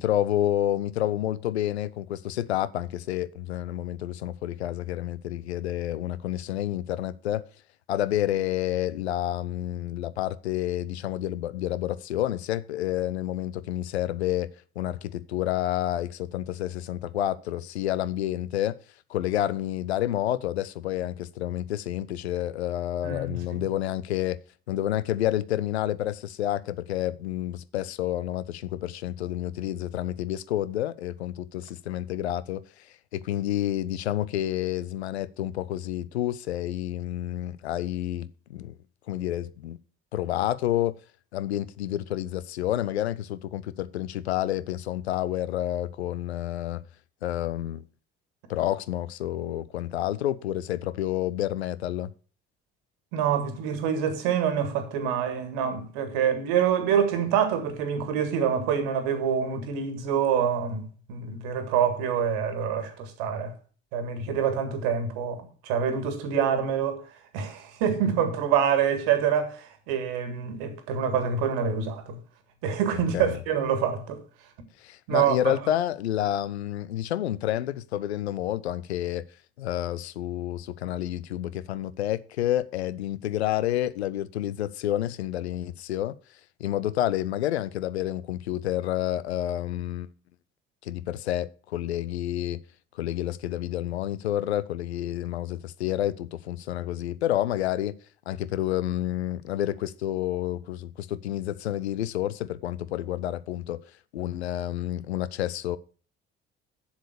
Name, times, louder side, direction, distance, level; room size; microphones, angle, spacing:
voice 1, 0.0-7.4 7.9-14.5 14.8-18.7 19.1-24.4 24.7-32.9 33.1-38.7 39.1-39.8 40.1-40.9 41.3-46.8 47.2-47.8 48.5-52.1 64.3-64.4 72.9-73.4 74.8-79.2 79.6-86.2 86.6-90.1 90.8-92.6 92.9-97.9 98.3-103.8 104.1-105.8, left 13 dB, 80° left, 0.5 m, -29 dB
voice 2, 23.0-23.6 53.1-63.5 63.9-67.1 67.3-72.2 72.6-74.2 75.1-75.6, right 8 dB, 65° right, 1.7 m, -26 dB
7.5 x 7.2 x 6.4 m
figure-of-eight pair, 50°, 32 cm